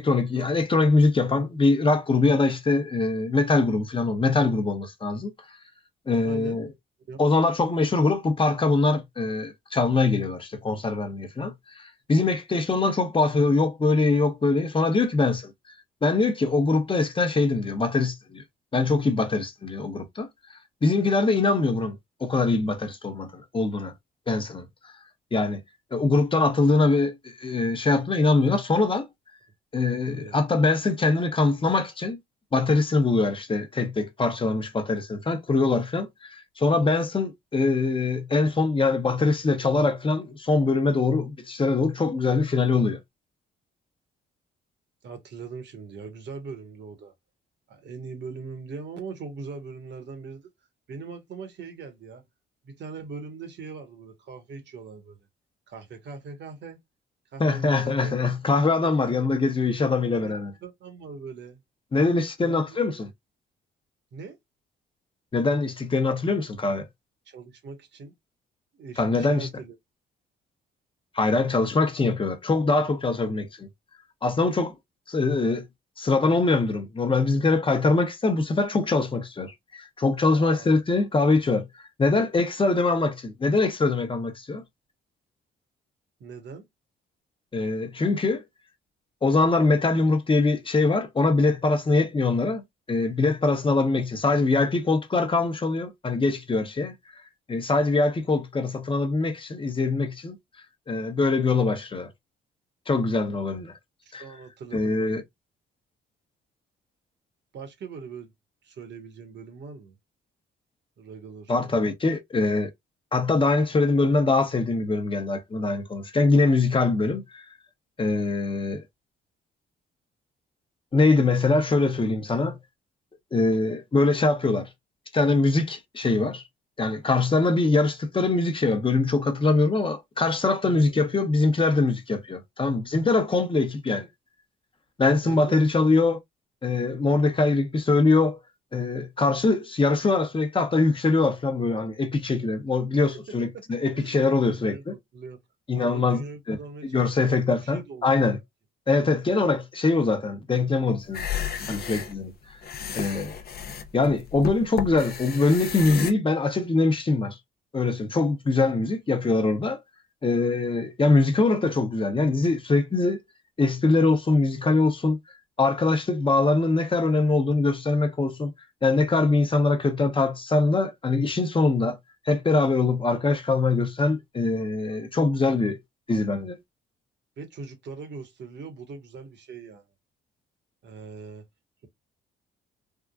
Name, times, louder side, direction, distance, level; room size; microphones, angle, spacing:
voice 1, 0.0-5.3 6.1-6.7 7.2-15.5 16.0-18.4 18.7-20.3 20.8-21.9 22.2-23.9 24.3-24.9 25.3-25.6 25.9-29.1 29.7-32.2 32.5-43.0 57.4-60.5 61.9-63.1 65.3-66.8 69.0-69.5 71.1-73.7 74.2-74.7 75.1-75.7 76.0-81.7 82.0-84.6 87.5-88.4 89.2-92.6 92.9-96.9 97.5-100.4 100.9-102.1 102.9-103.7 104.1-104.2 104.7-105.2 111.5-112.7 113.1-117.4 118.0-118.8 120.9-122.6 123.3-124.7 125.1-126.4 126.8-134.1 135.0-136.2 136.6-138.4 138.7-144.8 145.7-146.2 146.5-146.6 146.8-148.4 148.9-151.2 151.7-152.6 152.9-153.4 153.9-157.4 157.7-159.8 160.2-163.2 163.6-165.2 165.6-168.5 168.8-172.0 172.3-175.8 176.1-176.6, left 3 dB, 25° left, 0.9 m, -23 dB
voice 2, 6.2-6.6 7.1-7.2 29.9-30.4 45.0-47.1 47.7-50.5 50.9-52.3 52.6-55.3 55.7-56.8 57.3-58.2 58.8-59.3 60.1-61.6 62.4-62.8 64.1-64.4 67.2-68.1 68.7-69.7 80.3-80.8 86.2-86.6 93.9-94.0 104.2-105.1 107.5-108.3 108.6-109.9 111.0-111.9 130.6-131.0 135.2-135.5 143.4-145.4 145.7-148.1 158.5-158.7 177.4-179.8 180.8-181.4, right 4 dB, 65° right, 1.4 m, -41 dB
sound 1, 151.1-156.1, left 7 dB, 50° left, 0.6 m, -32 dB
3.6 x 2.4 x 2.3 m
cardioid pair, 90°, 20 cm